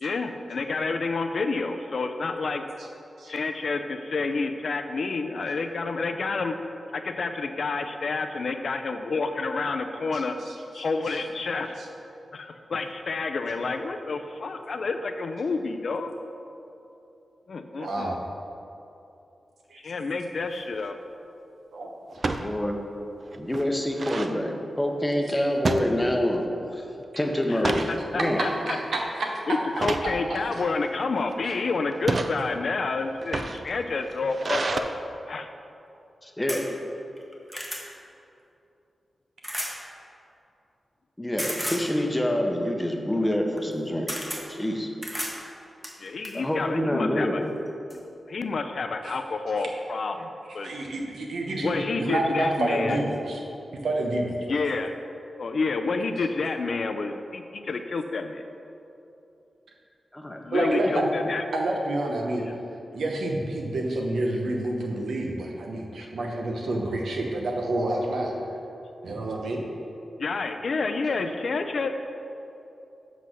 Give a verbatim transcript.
Yeah, and they got everything on video, so it's not like Sanchez can say he attacked me. Uh, they got him. They got him. I get back to the guy's stats, and they got him walking around the corner, holding his chest, like staggering. Like what the fuck? It's like a movie, though. Mm-hmm. Wow. Can't make that shit up. Boy, U S C quarterback, cocaine cowboy, and now attempted murder. Cocaine cowboy on the come up. He, he on the good side now. Sanchez all fucked up. Yeah. You had a cushiony job and you just blew that for some drink. Jeez. Yeah, he, he's got, he must have a he must have an alcohol problem. But he, he, he, he, what he, he did that man. He fighting demons. Yeah. Oh yeah. What he did that man was he, he could have killed that man. God, but I, I, I, I, I let's be honest, I mean, yes, he, he's been some years removed from the league, but I mean, Mike Evans still in great shape. I got the whole ass back. You know what I mean? Yeah, yeah, yeah. Sanchez,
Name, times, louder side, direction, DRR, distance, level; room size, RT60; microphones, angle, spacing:
voice 1, 0.0-2.6 3.3-6.6 6.9-10.4 10.7-11.8 12.3-16.1 17.5-18.2 19.8-21.0 27.5-28.8 29.5-34.9 35.3-35.5 45.5-45.6 46.0-47.4 48.3-50.7 51.5-53.0 54.5-54.9 55.4-58.4 60.4-61.4 62.4-62.6 70.2-71.9, left 3 dB, 65° left, 7 dB, 0.4 m, -29 dB
voice 2, 17.7-18.2 19.7-19.8 21.7-22.2 28.4-29.0 30.3-30.4 50.6-53.4 53.7-54.4 60.5-61.1 61.5-62.4 62.9-68.4 69.0-69.6, right 1 dB, 85° right, 0 dB, 1.0 m, -28 dB
sound 1, 20.4-20.7 22.1-22.5 23.0-23.1 23.3-24.4 25.6-26.5 26.8-27.0 27.4-28.0 28.5-28.8 29.7-30.1 30.9-31.3 31.9-32.3 33.1-34.8, right 3 dB, 50° right, 0.4 m, -29 dB
voice 3, 22.4-22.8 23.3-26.5 26.7-26.8 27.2-27.9 28.1-28.4 36.2-36.7 41.2-44.1 44.5-44.9 46.3-47.4 60.1-60.4 60.8-61.0, left 1 dB, 10° left, 2 dB, 0.8 m, -26 dB
sound 2, 36.5-36.6 37.2-37.8 39.4-39.8 41.4-41.9 43.6-43.7 44.1-44.4 45.0-45.4 45.8-46.4 47.4-47.5 47.9-48.0, equal, 10° right, 1.1 m, -33 dB
7.4 x 4.0 x 6.1 m, 2.8 s
cardioid pair, 80°, 0 cm